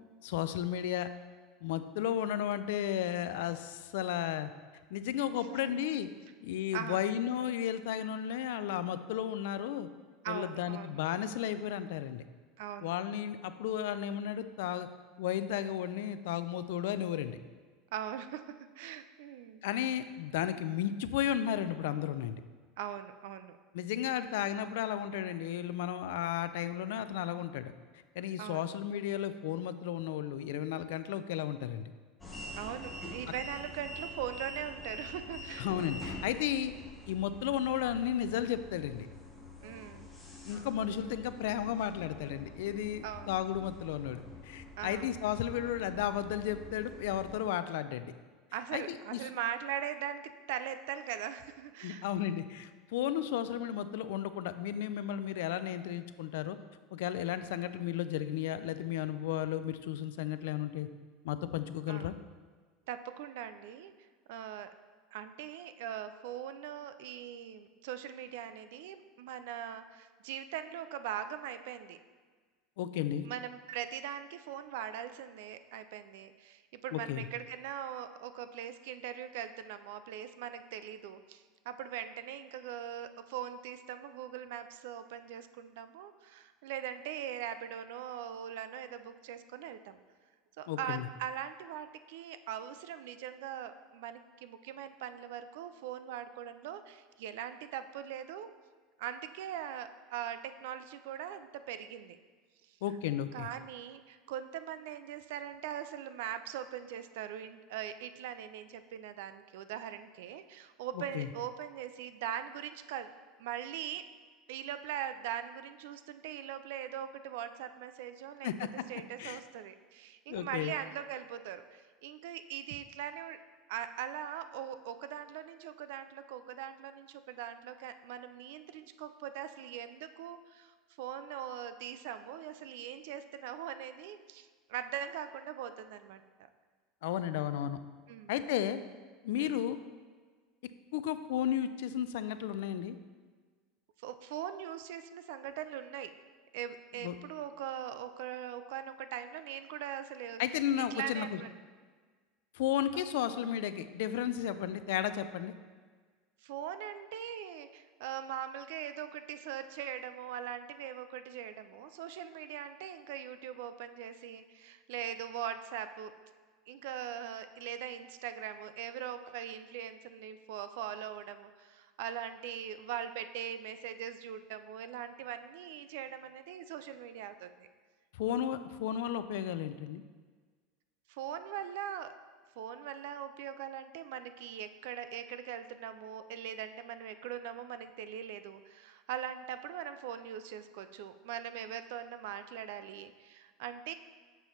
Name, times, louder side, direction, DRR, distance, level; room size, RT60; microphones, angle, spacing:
voice 1, 0.2-1.1 1.6-4.5 4.9-6.1 6.4-9.9 10.3-12.2 12.8-14.9 15.2-17.4 19.6-22.4 23.7-27.7 28.2-31.9 35.6-36.7 37.1-39.1 40.4-48.1 48.7-48.8 51.8-56.6 56.9-60.9 61.2-62.2 72.8-73.3 76.9-77.3 90.7-91.1 102.8-103.5 111.0-111.3 118.4-118.7 119.2-119.4 120.3-120.7 137.0-137.8 138.3-138.8 139.2-139.8 140.9-143.0 147.0-147.1 150.4-151.4 152.5-155.5 178.2-180.0, left 11 dB, 85° left, 12 dB, 0.3 m, -34 dB
voice 2, 10.2-11.0 12.6-12.9 17.9-19.6 22.8-23.6 28.4-28.7 32.5-35.7 36.6-36.8 39.6-40.1 43.0-43.4 44.8-45.1 48.5-52.0 61.9-62.2 62.9-63.9 64.3-64.7 65.1-72.0 73.2-90.0 90.6-98.5 99.0-102.2 102.6-102.8 103.3-113.1 113.4-114.1 114.5-118.5 118.9-123.4 123.7-136.2 138.1-138.4 139.4-139.7 144.0-146.1 146.5-150.4 150.8-151.5 152.9-153.0 156.4-166.1 166.7-177.7 181.1-182.1 182.6-193.9, right 10 dB, 75° right, 11 dB, 0.3 m, -41 dB
sound 1, 32.2-47.3, left 1 dB, 5° left, 0.9 m, -46 dB
6.7 x 3.0 x 5.5 m, 1.5 s
cardioid pair, 175°, 0 cm